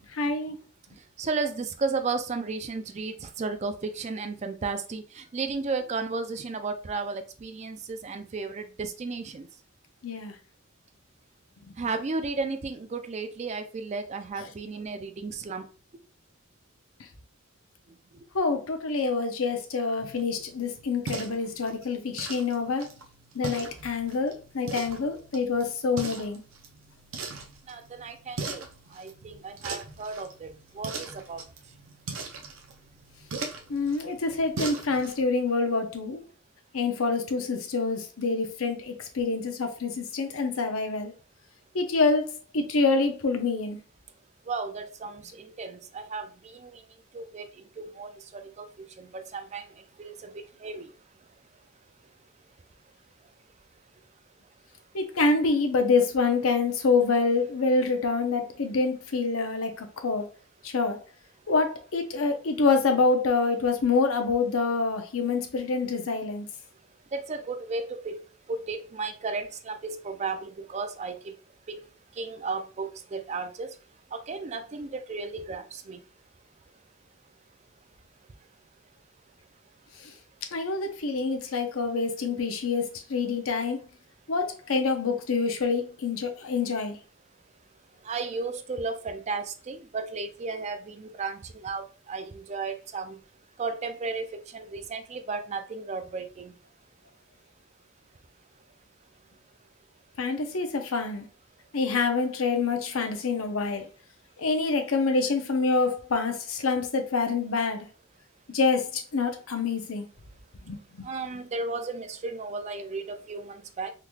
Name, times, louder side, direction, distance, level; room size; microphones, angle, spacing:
voice 1, 0.1-0.6 10.0-10.3 18.3-22.9 23.3-26.4 33.7-36.2 36.7-41.1 41.7-43.8 54.9-60.3 60.6-61.0 61.5-66.5 80.5-83.8 84.3-87.0 100.2-101.3 101.7-103.9 104.4-107.9 108.5-110.1 110.7-111.1, left 4 dB, 90° left, 0.7 m, -26 dB
voice 2, 1.2-9.5 11.8-15.6 27.7-28.6 28.9-30.5 30.7-31.4 44.5-46.8 47.1-47.5 47.8-49.7 50.0-50.3 50.6-50.9 67.1-68.2 68.5-71.3 71.7-71.8 72.2-73.7 74.1-76.0 88.0-93.2 93.6-96.5 111.0-113.9, right 4 dB, 35° right, 0.4 m, -34 dB
sound 1, 20.0-35.2, right 4 dB, 70° right, 0.6 m, -40 dB
3.7 x 3.1 x 2.2 m
head